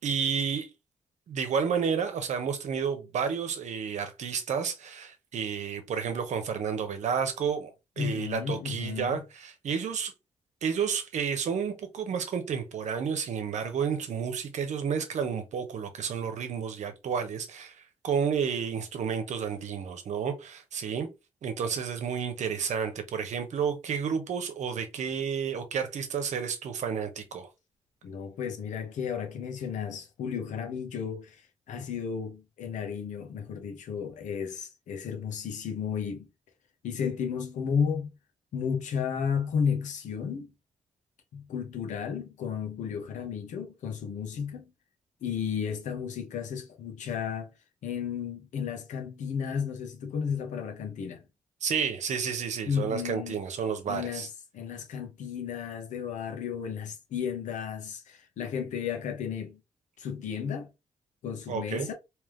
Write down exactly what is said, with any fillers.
Y de igual manera, o sea, hemos tenido varios eh, artistas, eh, por ejemplo, Juan Fernando Velasco, eh, La Ujú, ujú. Toquilla, y ellos, ellos eh, son un poco más contemporáneos, sin embargo, en su música ellos mezclan un poco lo que son los ritmos ya actuales con eh, instrumentos andinos, ¿no? Sí. Entonces es muy interesante. Por ejemplo, ¿qué grupos o de qué o qué artistas eres tú fanático? No, pues mira que ahora que mencionas Julio Jaramillo, ha sido en Nariño, mejor dicho, es, es hermosísimo y, y sentimos como mucha conexión cultural con Julio Jaramillo, con su música. Y esta música se escucha en, en las cantinas, no sé si tú conoces la palabra cantina. Sí, sí, sí, sí, sí, son las Mm, cantinas, son los en bares. las, en las cantinas de barrio, en las tiendas. La gente acá tiene su tienda con su Ok, mesa.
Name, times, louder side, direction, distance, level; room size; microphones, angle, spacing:
voice 1, 0.0-0.7 1.3-10.1 10.6-17.7 18.0-21.1 21.4-27.5 51.6-54.3 61.5-61.9, right 7 dB, 75° right, 1.0 m, -31 dB
voice 2, 8.0-9.2 28.0-31.4 31.7-36.3 36.8-38.1 38.5-40.5 41.3-44.7 45.2-47.5 47.8-51.2 52.7-53.4 53.9-59.6 60.0-60.7 61.2-61.9, left 7 dB, 85° left, 1.0 m, -33 dB
3.5 x 3.1 x 3.2 m
cardioid pair, 60°, 12 cm